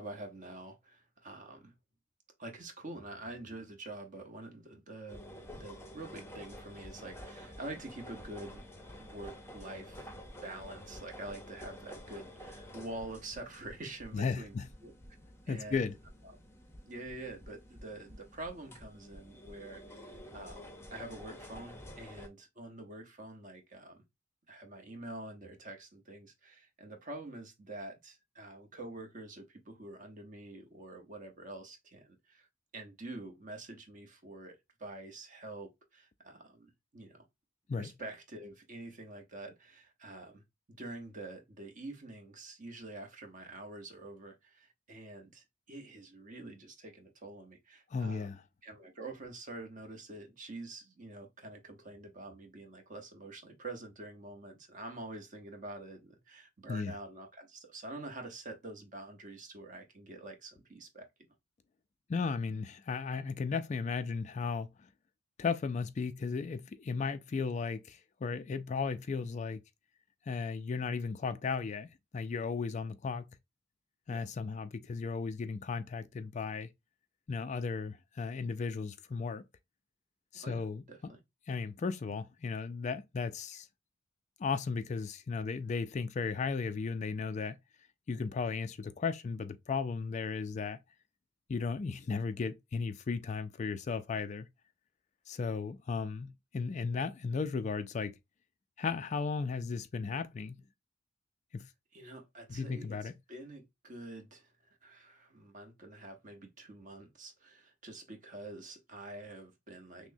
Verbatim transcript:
I have now, um, like it's cool and I, I enjoy the job, but one of the, the the real big thing for me is like I like to keep a good work life balance. Like I like to have that good wall of separation between work That's and good. yeah, yeah. But the the problem comes in where um, I have a work phone, and on the work phone, like um, I have my email and their texts and things. And the problem is that uh, coworkers or people who are under me or whatever else can and do message me for advice, help, um, you know, Right. perspective, anything like that. Um, during the the evenings, usually after my hours are over, and it has really just taken a toll on me. Oh, Um, yeah. and my girlfriend started to notice it. She's, you know, kind of complained about me being like less emotionally present during moments, and I'm always thinking about it and Yeah. burnout and all kinds of stuff. So I don't know how to set those boundaries to where I can get like some peace back, you know. No, I mean, I I I can definitely imagine how tough it must be 'cause it if it might feel like or it probably feels like, uh, you're not even clocked out yet. Like, you're always on the clock, uh, Yeah. somehow because you're always getting contacted by, you know, other, uh, individuals from work. Oh yeah, So, uh, definitely. I mean, first of all, you know, that that's awesome because, you know, they they think very highly of you and they know that you can probably answer the question, but the problem there is that you don't you never get any free time for yourself either. So, um, in in that in those regards, like, how how long has this been happening? If You know, I'd if you say think about it's it. been a good month and a half, maybe two months, just because I have been like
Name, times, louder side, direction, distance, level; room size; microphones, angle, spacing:
voice 1, 0.0-1.7 2.4-5.2 5.5-8.6 9.0-10.1 10.4-14.5 14.8-14.9 15.5-15.9 16.8-20.6 20.9-24.0 24.5-32.5 32.7-37.2 37.8-40.4 40.7-61.1 74.1-74.2 80.3-81.2 101.9-104.5 104.8-110.1, right 2 dB, 40° right, 1.0 m, -47 dB
sound 1, 5.1-22.3, equal, 15° left, 0.7 m, -50 dB
voice 2, 14.1-14.6 15.5-15.9 37.7-37.9 47.9-48.4 56.7-56.9 62.1-64.7 65.4-69.6 70.3-73.3 74.1-76.7 77.3-79.4 80.3-80.8 81.5-83.7 84.4-87.6 88.1-90.8 91.5-94.5 95.3-98.1 98.8-100.6 101.5-101.7 102.5-103.1, left 5 dB, 35° left, 0.3 m, -35 dB
6.0 x 2.1 x 2.6 m
head